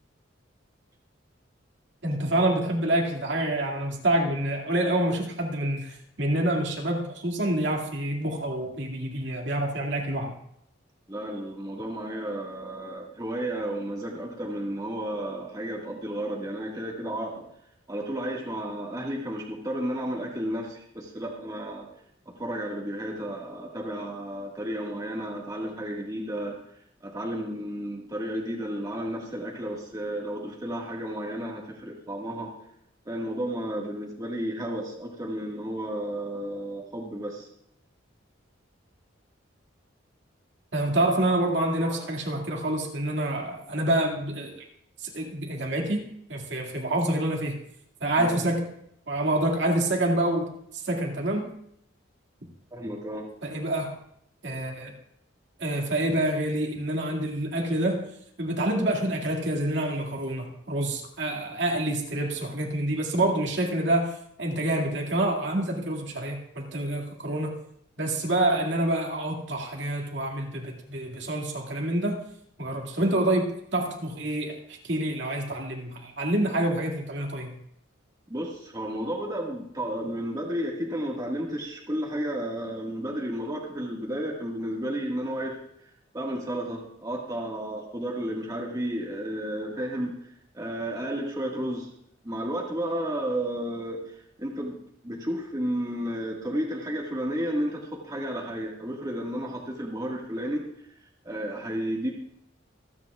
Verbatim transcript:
انت فعلا بتحب الاكل ده، حاجه يعني انا مستعجب ان قليل قوي ما اشوف حد من مننا من الشباب خصوصا يعرف يطبخ او بي بي بي بيعرف يعمل اكل لوحده. لا، الموضوع معايا هواية ومزاج أكتر من إن هو حاجة تقضي الغرض. يعني أنا كده كده ع- على طول عايش مع أهلي، فمش مضطر إن أنا أعمل أكل لنفسي. بس لا، أنا أتفرج على فيديوهات، أتابع طريقة معينة، أتعلم حاجة جديدة، أتعلم طريقة جديدة لعمل نفس الأكلة، بس لو ضفت لها حاجة معينة هتفرق في طعمها. فالموضوع ما- بالنسبة لي هوس أكتر من إن هو حب بس. يعني تعرف ان انا برضه عندي نفس حاجه شبه كده خالص، لان انا انا بقى ب- س- جامعتي في في محافظه غير اللي انا فيها، فقاعد في اه، سكن، وبقعد قاعد في السكن بقى، والسكن تمام. فاهمك اه. فايه بقى آه، آه، فايه بقى يا غالي ان انا عندي الاكل ده، اتعلمت بقى شويه اكلات كده زي ان انا اعمل مكرونه رز، آه، اقلي ستريبس وحاجات من دي، بس برضه مش شايف ان ده انت جامد. لكن انا عملت قبل كده رز بشعريه، عملت قبل كده مكرونه، بس بقى ان انا بقى اقطع حاجات واعمل ب- ب- ب- بصلصه وكلام من ده ما جربتش. طب انت طيب بتعرف تطبخ ايه؟ احكي لي لو عايز تعلم، علمنا حاجه من الحاجات اللي بتعملها طيب. بص، هو الموضوع بدأ بط- من بدري. أكيد أنا ما اتعلمتش كل حاجة من بدري. الموضوع كان في البداية كان بالنسبة لي إن أنا واقف بعمل سلطة، أقطع خضار اللي مش عارف إيه، آه، فاهم، آه، أقلب شوية رز. مع الوقت بقى آه، أنت بتشوف إن طريقة الحاجة الفلانية إن أنت تحط حاجة على حاجة. طب افرض إن أنا حطيت البهار الفلاني، آه، هيديك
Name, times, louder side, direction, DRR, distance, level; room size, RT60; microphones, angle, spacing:
voice 1, 2.0-10.3 40.7-44.7 45.0-47.6 48.0-48.7 49.1-50.6 50.8-51.5 53.4-54.0 54.4-54.9 55.6-58.1 58.4-67.6 68.0-72.2 72.6-77.6, right 1 dB, 65° right, 0 dB, 2.3 m, -27 dB
voice 2, 11.1-17.4 17.9-21.9 22.3-26.6 27.0-32.5 33.1-37.5 41.8-42.0 48.2-48.4 52.7-53.3 78.3-85.6 86.1-90.1 90.5-91.9 92.2-94.8 95.0-100.7 101.2-102.1, right 1 dB, 20° right, -3 dB, 1.8 m, -32 dB
26.0 x 9.3 x 2.4 m, 0.72 s
head